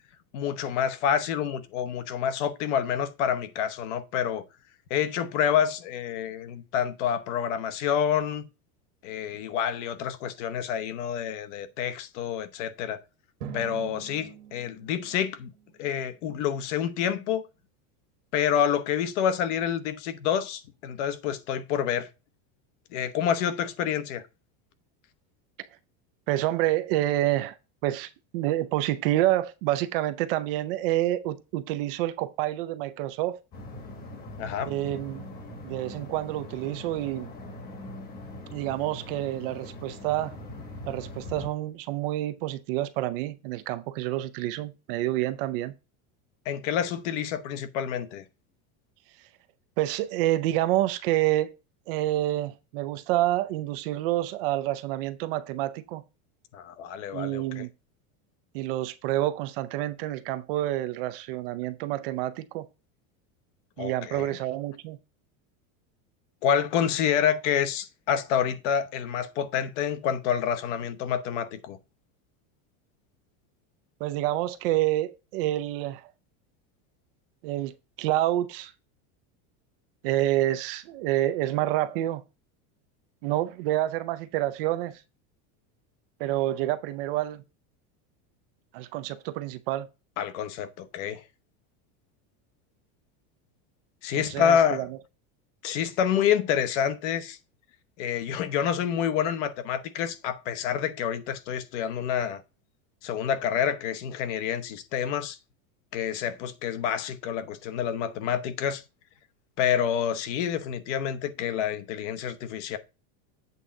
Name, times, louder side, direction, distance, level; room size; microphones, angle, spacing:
voice 1, 0.3-4.4 4.9-8.4 9.0-13.0 13.5-15.5 15.8-17.4 18.3-22.1 22.9-24.2 34.4-34.7 46.4-48.2 56.5-57.7 63.8-64.4 66.4-71.8 90.2-91.2 94.0-94.9 95.6-97.4 98.0-102.4 103.0-105.4 105.9-108.8 109.6-112.8, left 8 dB, 55° left, 1.0 m, -28 dB
Drum, 13.4-16.1, right 8 dB, 85° right, 1.6 m, -44 dB
voice 2, 26.3-27.5 27.8-33.4 34.7-35.3 35.6-37.3 38.5-40.4 40.9-45.7 49.8-51.5 51.9-56.0 57.1-57.7 58.5-62.7 63.8-65.0 74.0-76.1 77.4-78.7 80.0-82.2 83.2-85.0 86.2-87.4 88.7-89.9 94.1-94.9, right 15 dB, 40° right, 0.5 m, -28 dB
Quiet Neighborhood Ambience (light wind no people), 33.5-41.5, left 1 dB, 20° left, 1.2 m, -42 dB
8.2 x 3.7 x 5.5 m
supercardioid pair, 175°, 43 cm